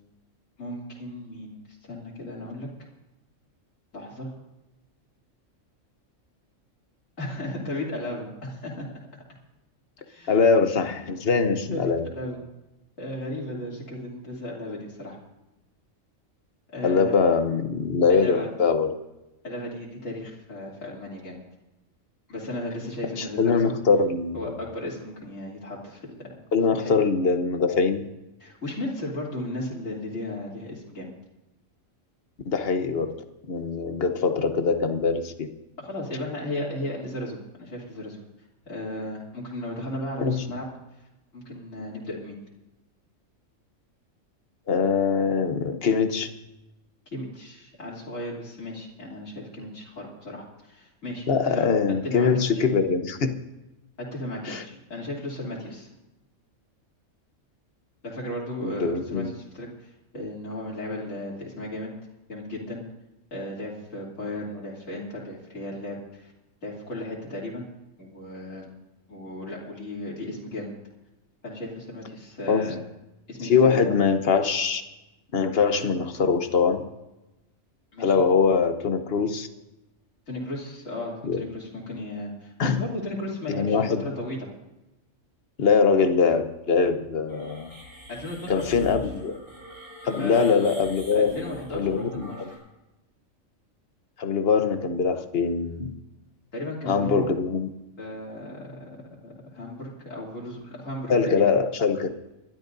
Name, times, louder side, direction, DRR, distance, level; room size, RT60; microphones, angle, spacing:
voice 1, 0.6-2.7 3.9-4.3 7.2-8.9 10.1-10.4 11.7-12.4 13.0-15.2 16.7-17.2 18.1-18.5 19.4-21.4 22.3-23.7 24.3-26.3 26.7-27.1 28.4-31.1 35.8-38.2 38.7-40.7 41.3-42.4 47.1-51.7 52.0-52.6 54.0-55.9 58.0-61.9 62.3-62.8 63.3-66.3 66.6-67.7 68.0-68.7 69.1-70.7 71.4-72.8 73.3-73.9 77.9-78.2 80.3-84.5 88.1-88.6 88.9-89.1 90.2-90.5 91.1-92.6 96.5-97.2 98.0-98.9 99.2-101.4, left 1 dB, 70° left, -5 dB, 3.4 m, -35 dB
voice 2, 10.3-12.0 16.8-18.9 23.2-24.4 26.5-28.1 32.4-33.1 33.5-35.5 40.2-40.4 44.7-46.3 51.3-53.3 54.5-54.6 58.6-59.3 72.5-72.7 73.4-74.8 75.3-76.8 78.0-79.5 81.2-81.4 82.6-82.9 83.5-84.0 85.6-87.7 88.5-89.3 90.0-91.3 91.7-92.5 94.2-95.9 96.9-97.7 101.1-102.1, left 5 dB, 50° left, 8 dB, 1.2 m, -22 dB
sound 1, 87.3-92.6, left 1 dB, 45° right, 6.2 m, -42 dB
29.5 x 12.0 x 2.7 m, 0.99 s
omnidirectional pair, 1.4 m